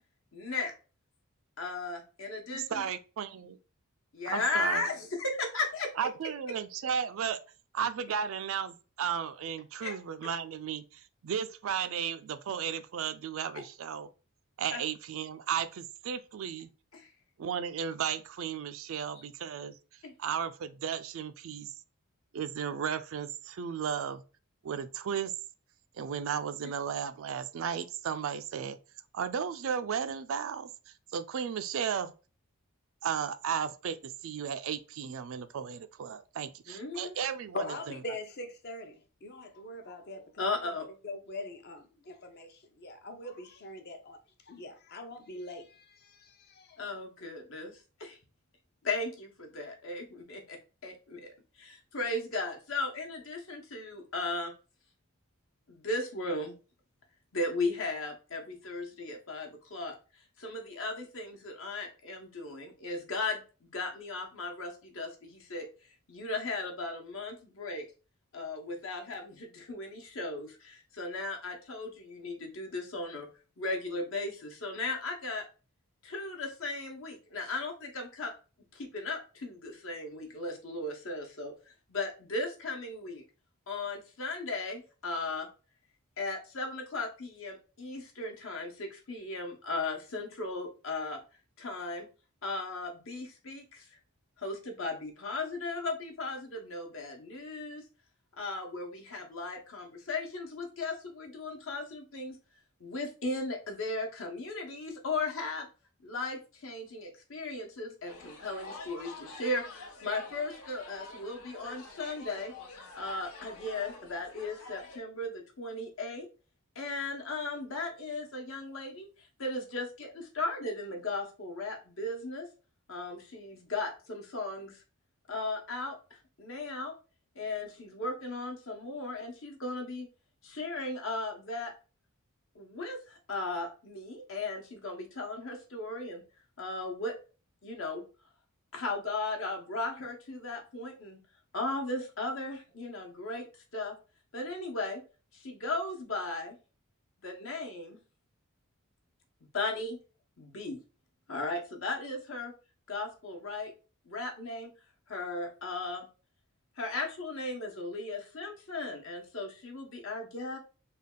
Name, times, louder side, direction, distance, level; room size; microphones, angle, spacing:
voice 1, 0.3-0.7 1.6-2.8 4.1-5.9 9.8-9.9 14.7-14.8 16.9-17.1 20.0-20.1 36.7-37.1 40.4-40.9 46.8-48.2 48.8-50.6 50.8-54.5 55.7-56.5 57.3-59.9 60.4-65.7 66.1-67.8 68.3-73.3 73.6-75.4 76.0-78.3 78.7-83.2 83.7-85.5 86.2-91.2 91.6-92.1 92.4-93.9 94.4-97.8 98.4-102.4 102.8-105.7 106.0-112.5 113.0-116.3 116.7-122.5 122.9-124.8 125.3-126.0 126.4-126.9 127.3-130.1 130.4-131.7 132.5-136.2 136.6-137.1 137.6-138.0 138.7-141.2 141.5-143.5 143.7-144.0 144.3-145.0 145.3-146.5 147.2-148.0 149.5-150.0 150.4-150.8 151.3-152.5 152.9-153.7 154.0-154.7 155.1-156.1 156.8-160.6, left 2 dB, 60° left, 1.0 m, -36 dB
voice 2, 2.5-3.6 4.3-4.9 6.0-7.4 7.7-14.1 14.6-16.7 17.4-21.7 22.3-24.2 24.6-25.3 25.9-28.8 29.1-32.1 33.0-38.0, right 7 dB, 65° right, 0.3 m, -34 dB
voice 3, 37.5-40.7 41.0-44.2 44.5-46.8, left 2 dB, 45° left, 0.7 m, -42 dB
sound 1, 108.1-115.0, left 3 dB, 85° left, 0.9 m, -47 dB
3.4 x 2.4 x 3.6 m
head